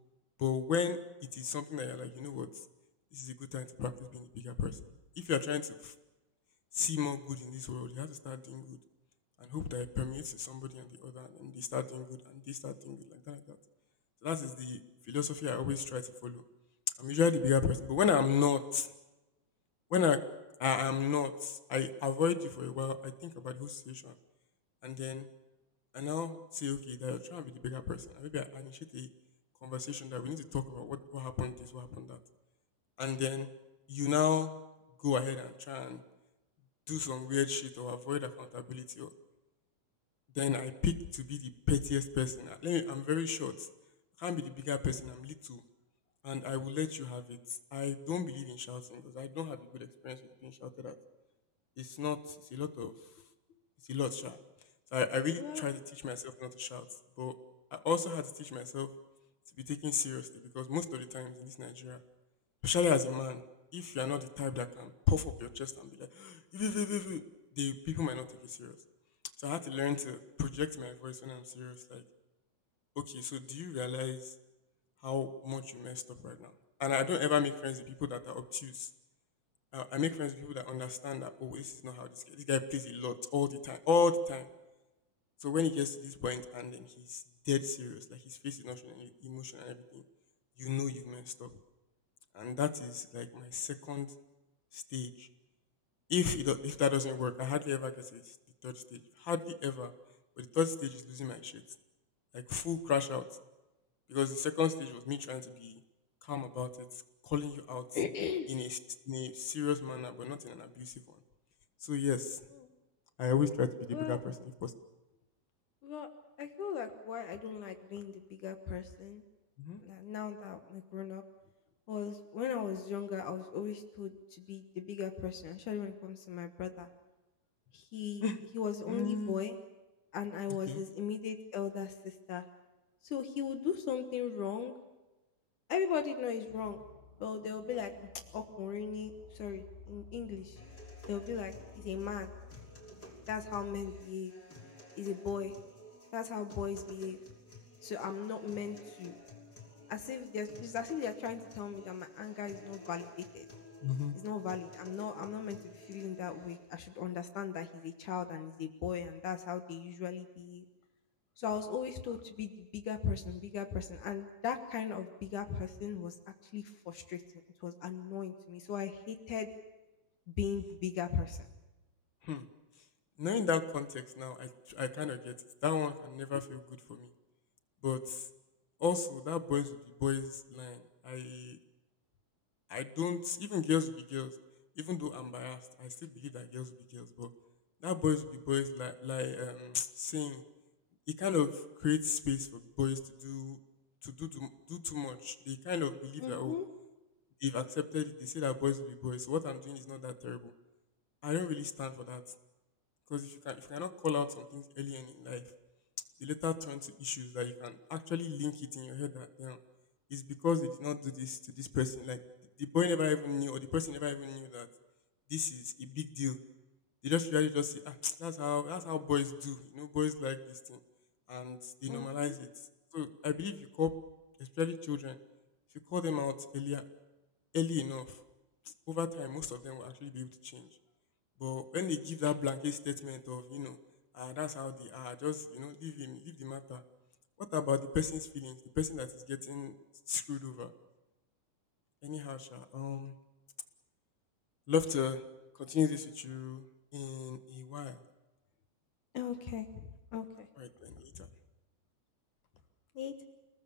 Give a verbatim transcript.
But when it is something that you're like, you know what, this is a good time to practice being a bigger person. If you're trying to f- see more good in this world, you have to start doing good and hope that it permeates to somebody and the other, and they start doing good and they start doing good like that, like that. So that is the philosophy I always try to follow. I'm usually the bigger person, but when I'm not, when I I am not, I avoid you for a while. I think about the whole situation, and then I now say, okay, that you're trying to be the bigger person. And maybe I initiate a conversation that we need to talk about what, what happened this, what happened that. And then you now go ahead and try and do some weird shit or avoid accountability. Or then I pick to be the pettiest person. Uh, Let me, I'm very short. I can't be the bigger person. I'm little. And I will let you have it. I don't believe in shouting because I don't have a good experience with being shouted at. It's not, it's a lot of, it's a lot, sha. So I, I really try to teach myself not to shout. But I also had to teach myself to be taken seriously because most of the times in this Nigeria, especially as a man, if you are not the type that can puff up your chest and be like, the people might not take you serious. So I had to learn to project my voice when I'm serious. Like, okay, so do you realize how much you messed up right now? And I don't ever make friends with people that are obtuse. I, I make friends with people that understand that, oh, this is not how this guy, this guy plays a lot all the time, all the time. So when he gets to this point and then he's dead serious, like his face is not showing any emotion and everything, you know you've messed up. And that is like my second stage. If it, do- if that doesn't work, I hardly ever get to it, the third stage. Hardly ever. But the third stage is losing my shit. Like full crash out. Because the second stage was me trying to be calm about it, calling you out in a, s- in a serious manner, but not in an abusive one. So yes, I always try to be the bigger Well, person if possible. well, I feel like why I don't like being the bigger person, like now that I'm a grown up, was when I was younger, I was always told to be the bigger person, especially when it comes to my brother. He he was the only boy, Mm, and I was okay. his immediate elder sister. So he would do something wrong. Everybody know it's wrong, but they'll be like, "Okunrini," sorry, in English, they'll be like, "He's a man." That's how men behave. He's a boy. That's how boys behave. So I'm not meant to. As if they're, it's as if they're trying to tell me that my anger is not validated. It's not valid. I'm not. I'm not meant to be feeling that way. I should understand that he's a child and he's a boy, and that's how they usually behave. So I was always told to be the bigger person, bigger person. And that kind of bigger person was actually frustrating. It was annoying to me. So I hated being the bigger person. Knowing that context now, I I kind of get it. That one can never feel good for me. But also that boys will be boys line. I I don't even girls will be girls. Even though I'm biased, I still believe that girls will be girls. But that boys will be boys like like um saying it kind of creates space for boys to do to do to do too much. They kind of believe that oh Mm-hmm. they've accepted it. They say that boys will be boys. So what I'm doing is not that terrible. I don't really stand for that. Because if you can if you cannot call out some things early on in life, they later turn to issues that you can actually link it in your head that damn, it's because they did not do this to this person. Like the boy never even knew or the person never even knew that this is a big deal. They just usually just say, ah, that's how that's how boys do. You know, boys like this thing. And they Mm-hmm. normalize it. So I believe you call especially children, if you call them out earlier early enough, over time most of them will actually be able to change. But when they give that blanket statement of, you know, ah, that's how they are, just, you know, leave him, leave the matter. What about the person's feelings, the person that is getting screwed over? Anyhow, Sha, um, love to continue this with you in a while. Okay. Okay. Right then, later. Eight.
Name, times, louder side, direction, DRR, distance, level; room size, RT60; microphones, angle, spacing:
voice 1, 0.4-1.0 1.3-2.5 3.1-4.8 5.2-5.9 6.7-8.8 9.4-13.6 14.2-14.8 15.1-16.4 17.0-18.9 19.9-20.2 20.6-24.1 24.8-25.3 25.9-29.1 29.6-32.2 33.0-33.5 33.9-34.5 35.0-36.0 36.9-39.1 40.4-43.7 44.2-45.6 46.2-47.4 47.7-50.9 51.8-52.9 53.9-54.4 54.9-56.9 57.2-57.3 57.7-58.9 59.7-62.0 62.6-63.4 63.7-67.2 67.6-68.7 69.4-72.0 73.0-74.3 75.0-76.5 76.8-78.9 79.7-84.5 85.4-90.0 90.6-91.5 92.3-94.1 94.7-95.3 96.1-98.2 98.6-99.9 100.4-101.6 102.3-103.3 104.1-105.8 106.2-106.7 107.2-108.0 108.5-108.8 109.1-110.9 111.8-112.4 113.2-114.7 119.6-119.8 128.2-128.4 128.8-129.5 130.5-130.8 153.8-154.2 172.2-172.4 173.2-175.3 175.6-177.1 177.8-178.2 178.8-181.6 182.7-184.3 184.8-187.3 187.8-190.4 191.2-191.5 191.8-193.6 194.0-196.6 197.4-200.5 201.2-202.2 203.1-205.4 206.2-209.6 210.1-212.2 212.6-214.7 215.3-216.4 217.0-220.8 221.3-222.5 222.9-223.9 224.6-225.2 225.9-226.8 227.5-228.2 228.9-230.7 231.4-233.8 234.1-236.8 237.4-239.7 240.1-240.7 242.0-243.1 244.7-245.2 245.6-246.6 246.9-248.0 250.6-251.1, left 7 dB, 60° left, 11 dB, 1.3 m, -35 dB
voice 2, 107.9-108.5 112.6-112.7 113.9-114.2 115.8-116.1 116.4-119.2 119.8-121.2 121.9-126.9 127.7-128.3 128.5-129.6 130.1-132.5 133.0-134.7 135.7-136.8 137.2-140.6 141.1-142.3 143.3-144.3 145.0-145.5 146.1-147.2 147.8-149.1 149.9-153.5 154.1-160.6 161.4-166.1 166.5-167.2 167.6-169.5 170.3-171.4 196.2-196.7 221.9-222.4 249.1-250.5 251.1-251.3 253.0-253.3, left 8 dB, 80° left, 7 dB, 2.9 m, -38 dB
sound 1, 136.5-144.0, left 5 dB, 15° left, 3.8 m, -53 dB
sound 2, 140.6-156.6, left 1 dB, 30° left, 6.5 m, -54 dB
29.5 x 20.0 x 7.0 m, 1.0 s
omnidirectional pair, 3.6 m